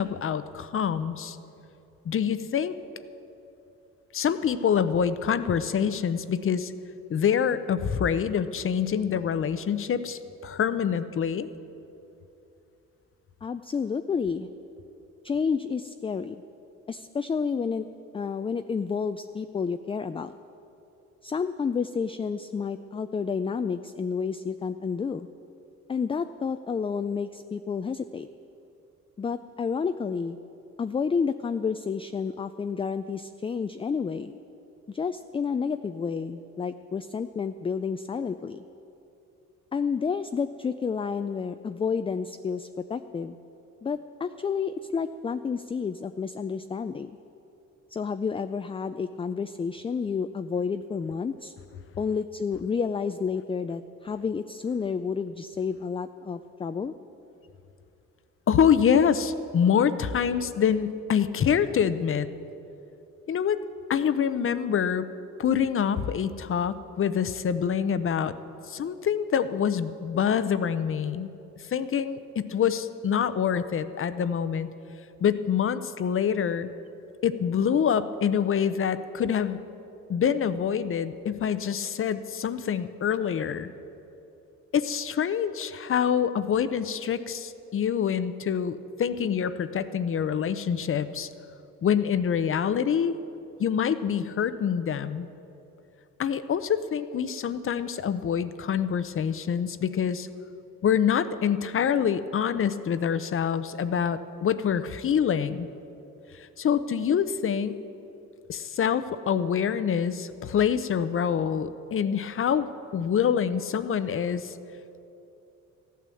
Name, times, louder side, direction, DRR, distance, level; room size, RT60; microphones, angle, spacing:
voice 1, 0.0-1.4 2.0-2.7 4.1-6.7 7.1-11.5 58.5-62.3 63.3-63.6 63.9-65.1 65.4-68.3 68.7-71.3 71.7-74.7 75.2-76.7 77.2-79.6 80.1-83.7 84.7-91.3 91.8-93.2 93.6-95.3 96.2-100.3 100.8-105.7 106.3-107.8 108.5-112.7 112.9-114.5, left 8 dB, 45° left, 13 dB, 0.7 m, -26 dB
voice 2, 13.4-14.5 15.2-16.4 16.9-17.9 18.1-20.3 21.2-25.3 25.9-28.3 29.2-30.4 30.8-34.3 34.9-38.6 39.7-43.4 43.8-47.1 47.9-51.5 52.0-56.9, left 5 dB, 20° left, 10 dB, 0.3 m, -30 dB
14.5 x 9.2 x 7.6 m, 2.9 s
cardioid pair, 90°, 30 cm